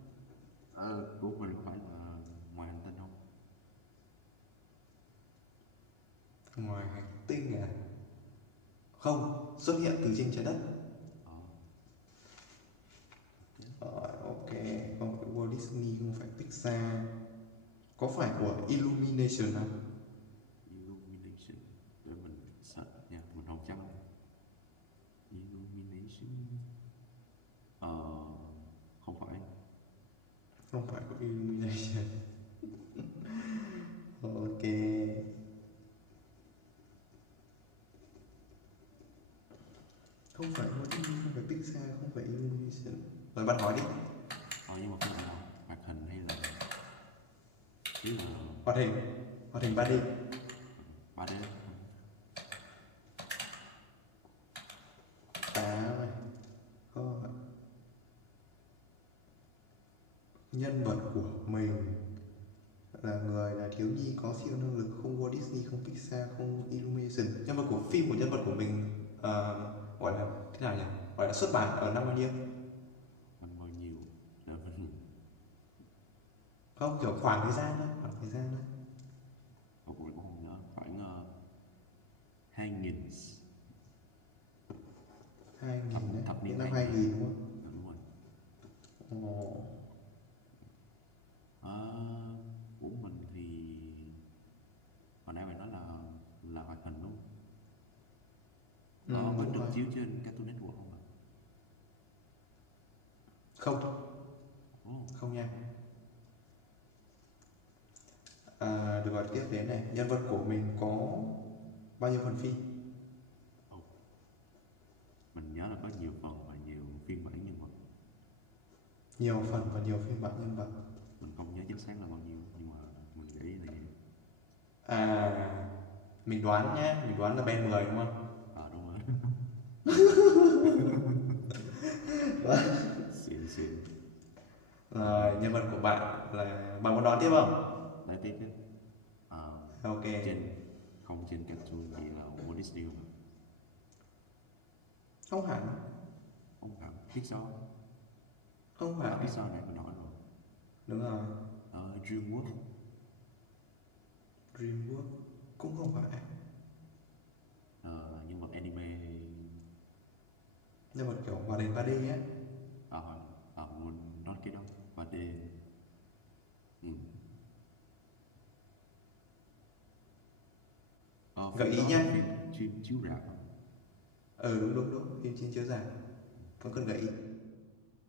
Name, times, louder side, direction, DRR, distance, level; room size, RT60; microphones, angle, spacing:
voice 1, 0.7-3.1 11.3-11.6 13.6-13.8 20.7-21.8 22.0-24.0 25.3-26.7 27.8-28.7 29.0-29.5 44.7-46.6 48.0-48.7 49.7-50.0 50.8-52.0 73.4-74.1 74.4-75.0 79.9-81.3 82.5-83.4 85.9-87.0 87.6-88.0 91.6-92.5 92.8-94.2 95.3-97.2 99.1-101.0 104.8-105.1 105.5-105.7 113.7-113.8 115.3-117.7 119.4-119.8 121.2-123.9 128.5-129.4 130.8-131.5 132.2-132.3 133.1-133.9 135.0-135.4 138.0-138.5 139.3-139.8 140.2-140.5 141.0-143.1 146.6-147.6 149.1-150.2 151.7-152.6 157.8-159.6 162.9-165.5 166.8-167.1 171.4-173.5 176.4-177.1, equal, 20° left, 3 dB, 0.5 m, -42 dB
voice 2, 6.6-7.8 9.0-10.8 12.2-12.4 13.8-17.1 18.0-19.7 30.7-32.1 32.6-33.9 34.2-35.3 40.3-43.1 43.4-44.1 48.7-49.1 49.5-50.2 55.5-56.1 57.0-57.3 60.5-61.9 62.9-68.9 69.2-69.7 70.0-72.4 76.8-78.6 85.6-87.4 89.1-89.7 99.1-99.7 103.6-103.9 105.1-105.5 108.6-111.4 112.0-112.6 119.2-120.7 124.9-125.6 126.3-128.2 129.9-131.0 131.5-133.1 133.5-133.8 134.9-137.7 139.8-140.3 141.9-142.0 142.4-142.6 145.3-145.8 148.8-149.3 150.9-151.4 154.5-155.1 155.6-156.2 160.9-162.3 171.5-172.2 174.4-175.9 176.6-177.1, left 5 dB, 65° left, -1 dB, 3.3 m, -33 dB
sound 1, 40.4-40.6 40.9-41.1 43.6-43.8 44.3-44.6 45.0-45.2 46.3-46.8 47.8-48.3 49.6-49.9 50.3-50.5 51.3-51.5 52.4-52.6 53.2-53.6 54.5-54.7 55.3-55.6, equal, 10° right, 4.2 m, -41 dB
28.5 x 23.0 x 9.2 m, 1.5 s
omnidirectional pair, 3.3 m